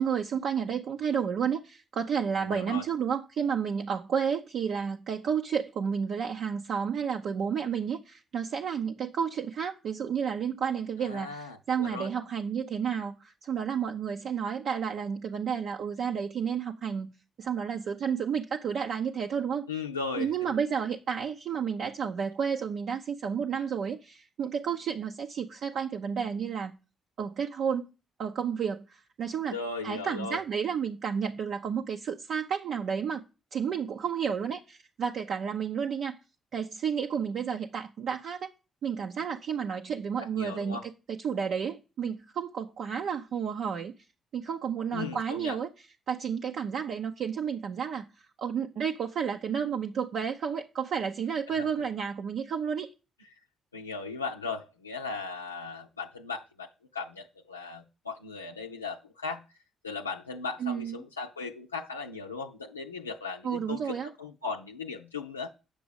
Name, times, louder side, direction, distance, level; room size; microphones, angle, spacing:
voice 1, 0.0-17.1 17.4-19.6 20.2-26.8 27.2-27.9 28.2-29.6 29.8-33.2 33.5-36.2 36.5-38.5 38.8-43.9 44.3-45.7 46.1-48.1 48.4-52.9 60.6-61.0 63.4-64.1, right 7 dB, 55° right, 0.7 m, -31 dB
voice 2, 2.5-2.8 11.0-12.1 19.7-20.3 29.5-30.4 40.3-40.8 44.9-45.6 51.5-51.7 53.7-59.4 59.8-65.5, left 4 dB, 85° left, 0.5 m, -37 dB
9.0 x 6.8 x 5.2 m
figure-of-eight pair, 40°, 0 cm